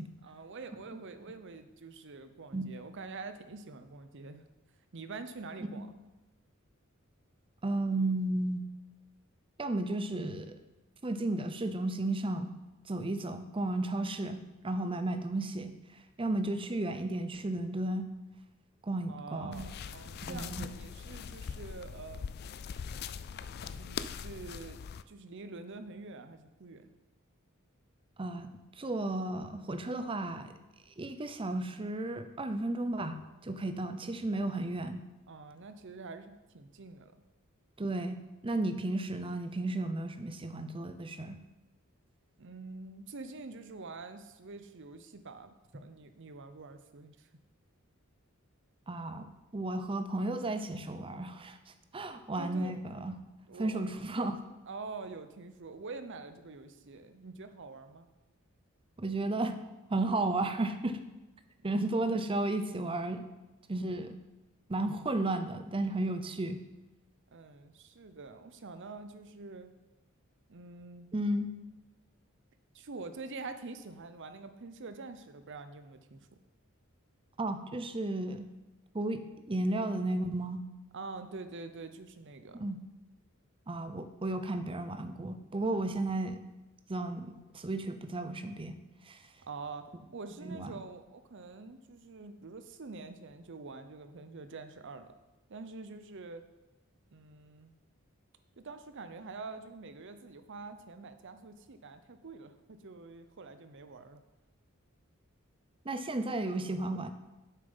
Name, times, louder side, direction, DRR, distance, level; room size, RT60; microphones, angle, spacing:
voice 1, 0.2-4.4 4.9-5.9 19.1-22.4 23.6-24.8 25.1-26.9 35.3-37.2 42.4-47.3 52.4-52.7 53.5-53.9 54.7-58.1 61.6-62.0 67.3-69.7 70.5-71.1 72.7-76.4 80.9-82.6 89.4-89.9 90.1-95.1 95.5-96.4 97.1-97.7 98.6-104.2, right 3 dB, 60° right, 9 dB, 0.7 m, -46 dB
voice 2, 7.6-8.7 9.6-10.6 11.0-12.5 12.9-15.7 16.2-18.1 18.8-19.7 20.3-20.7 28.2-28.5 28.8-30.5 31.0-35.1 37.8-41.4 48.9-49.3 49.5-51.6 51.9-53.2 53.6-54.4 59.0-59.6 59.9-61.0 61.6-63.3 63.7-64.1 64.7-66.6 71.1-71.5 77.4-78.5 78.9-80.6 82.5-82.8 83.7-86.4 86.9-88.8 89.1-89.2 90.4-90.8 105.9-107.1, right 2 dB, 25° right, 9 dB, 0.6 m, -33 dB
sound 1, 19.5-25.0, left 6 dB, 50° left, 0.3 m, -41 dB
7.6 x 6.7 x 5.5 m, 1.0 s
head